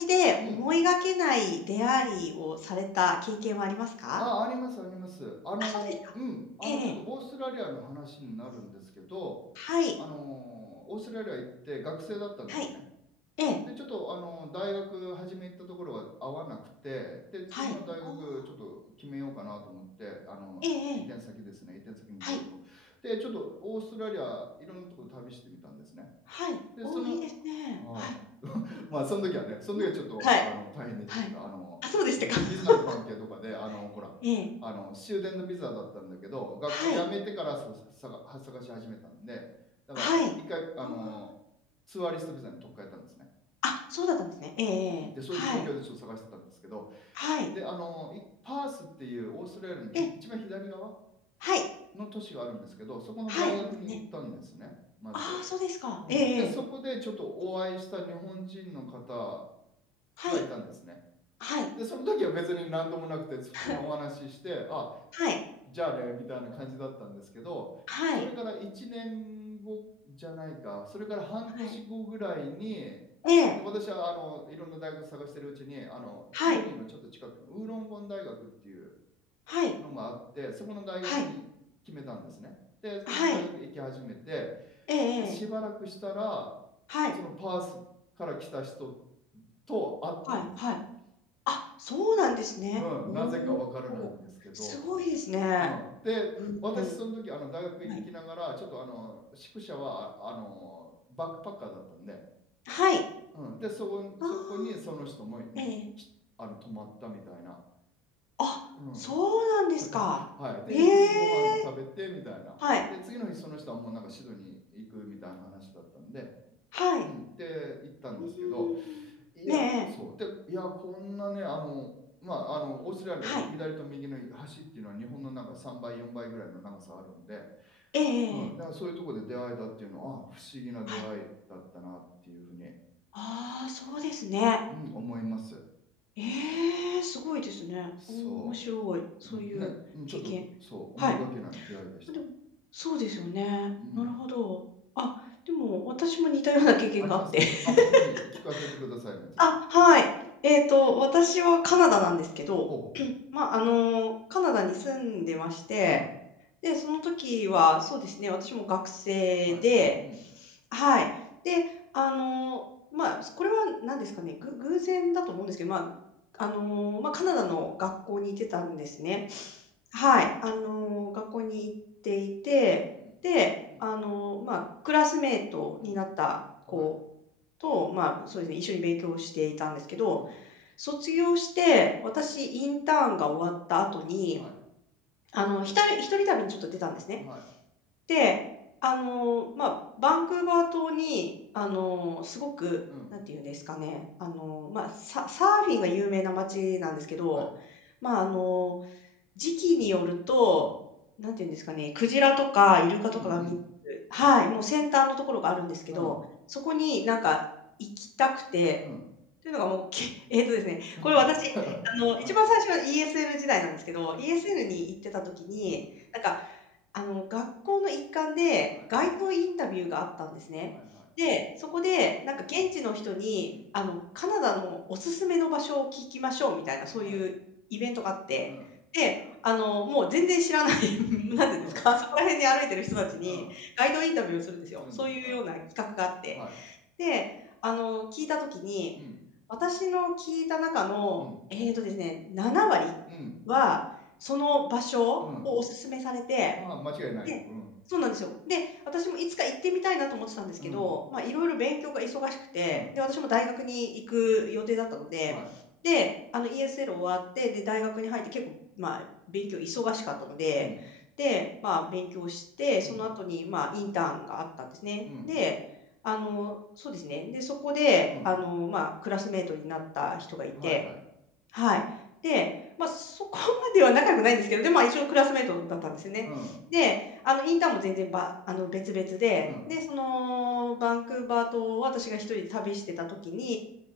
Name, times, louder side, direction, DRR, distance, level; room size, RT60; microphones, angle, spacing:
voice 1, 0.0-4.2 5.6-5.8 6.6-6.9 9.6-9.9 12.5-12.7 13.4-13.6 17.5-17.7 18.1-18.2 20.6-21.0 22.2-22.4 26.3-26.6 26.8-28.2 30.2-30.4 31.1-31.3 31.8-32.5 34.2-34.5 36.7-37.0 40.0-40.3 40.8-40.9 43.6-45.7 47.2-47.5 49.9-50.1 51.4-51.6 53.3-54.0 55.1-56.5 60.2-60.4 61.4-61.7 63.5-63.8 65.2-65.4 67.9-68.2 71.6-71.7 73.2-73.6 76.3-76.6 79.5-79.7 81.0-81.2 83.1-83.4 84.9-85.4 86.9-87.2 90.3-90.8 91.5-92.8 93.1-93.6 94.0-94.1 94.5-95.7 96.4-96.5 96.8-96.9 97.8-98.0 102.7-103.0 104.2-104.7 105.6-105.9 108.4-108.6 108.9-110.2 110.7-111.6 112.6-112.8 116.7-117.1 118.2-119.0 119.5-119.9 123.2-123.4 127.9-128.5 130.9-131.0 133.1-134.6 136.2-139.7 140.3-140.4 141.0-141.2 142.1-142.3 142.7-143.7 144.0-144.6 145.0-145.1 145.5-147.7 148.5-148.7 149.4-150.1 150.4-152.7 153.0-156.0 156.6-161.1 161.4-161.6 161.9-162.6 162.9-165.9 166.4-169.6 169.9-171.7 172.0-172.8 173.2-173.5 173.8-176.4 176.7-177.0 177.6-180.4 180.8-184.4 185.3-187.2 188.1-188.4 188.8-192.8 193.1-197.5 198.0-198.7 199.4-200.7 201.2-203.5 203.8-206.1 206.5-207.4 207.8-208.8 209.4-211.5 211.9-215.8 216.2-216.6 216.9-220.7 221.2-223.5 223.7-227.3 227.7-228.5 228.9-229.1 229.4-236.7 237.0-237.2 237.6-238.9 239.6-241.2 241.5-242.9 243.5-243.8 244.2-246.5 247.3-247.4 247.9-255.3 255.8-260.7 261.2-265.5 266.0-270.8 271.5-271.8 272.2-272.5 272.8-276.3 276.7-277.0 277.2-283.6, left 5 dB, 65° left, 4 dB, 0.4 m, -28 dB
voice 2, 4.2-9.4 10.0-12.8 13.8-16.6 16.8-20.6 21.1-26.1 26.8-27.2 27.5-28.1 28.4-31.8 32.2-34.1 34.6-39.4 39.9-40.1 40.5-41.3 41.9-43.3 45.0-47.1 47.5-50.9 51.9-54.7 55.0-55.4 56.0-59.4 60.3-61.0 61.8-64.9 65.7-67.7 68.1-73.0 73.6-76.8 77.2-78.9 79.8-81.4 81.8-82.5 82.8-84.8 85.2-86.5 87.1-87.8 88.2-88.9 89.3-90.8 92.8-94.8 95.6-96.3 96.6-102.2 103.3-105.6 106.0-106.1 106.4-107.6 108.8-109.1 110.2-112.6 112.9-116.3 117.0-119.6 120.0-121.9 122.2-127.9 128.3-132.7 134.7-135.6 138.0-138.5 139.2-140.3 140.6-142.1 143.8-144.1 147.0-147.3 147.6-148.2 148.4-149.3 152.7-152.9 155.8-156.0 159.5-159.6 160.0-160.2 169.2-169.5 175.8-176.0 176.7-176.9 180.2-180.3 184.3-184.6 187.2-187.4 192.9-193.1 197.3-197.5 200.6-200.7 203.1-203.6 205.9-206.2 208.8-209.0 211.0-211.1 211.5-211.8 212.2-212.4 214.1-214.2 215.7-215.9 218.7-218.9 220.7-221.1 223.4-223.7 227.0-227.2 228.4-228.7 231.6-231.8 233.2-233.6 234.8-235.4 236.3-236.5 238.9-239.2 241.2-241.4 243.1-243.4 245.2-245.5 246.5-247.7 250.6-250.9 252.7-252.9 255.3-255.5 260.6-260.8 262.8-263.0 265.0-265.3 268.1-268.3 270.6-271.0 276.2-276.6 279.4-279.6, equal, 5° left, -2 dB, 0.8 m, -39 dB
4.5 x 2.2 x 2.5 m, 0.76 s
supercardioid pair, 130°, 5 cm